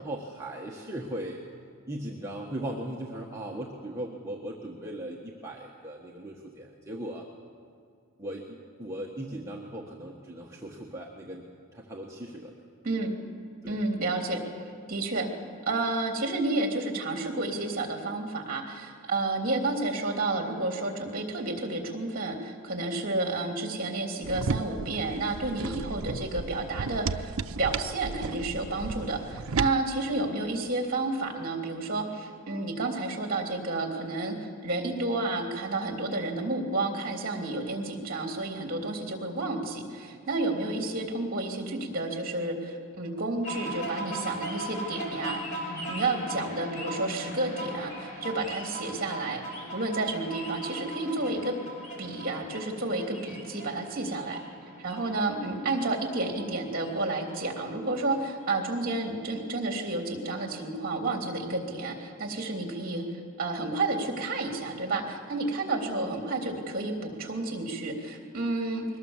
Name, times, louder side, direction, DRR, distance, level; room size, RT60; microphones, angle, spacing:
voice 1, 0.0-1.4 1.9-7.3 8.2-11.5 11.7-12.5 13.6-13.8, right 1 dB, 15° right, -3 dB, 1.4 m, -38 dB
voice 2, 13.7-14.4 14.9-15.3 15.6-45.4 45.9-49.4 49.7-51.5 52.0-54.4 54.8-63.0 63.4-68.8, right 2 dB, 40° right, 2 dB, 3.1 m, -31 dB
sound 1, 24.2-29.7, right 5 dB, 75° right, 0.5 m, -34 dB
sound 2, 43.4-58.6, equal, 35° left, 5.2 m, -39 dB
22.0 x 19.0 x 7.3 m, 2.4 s
head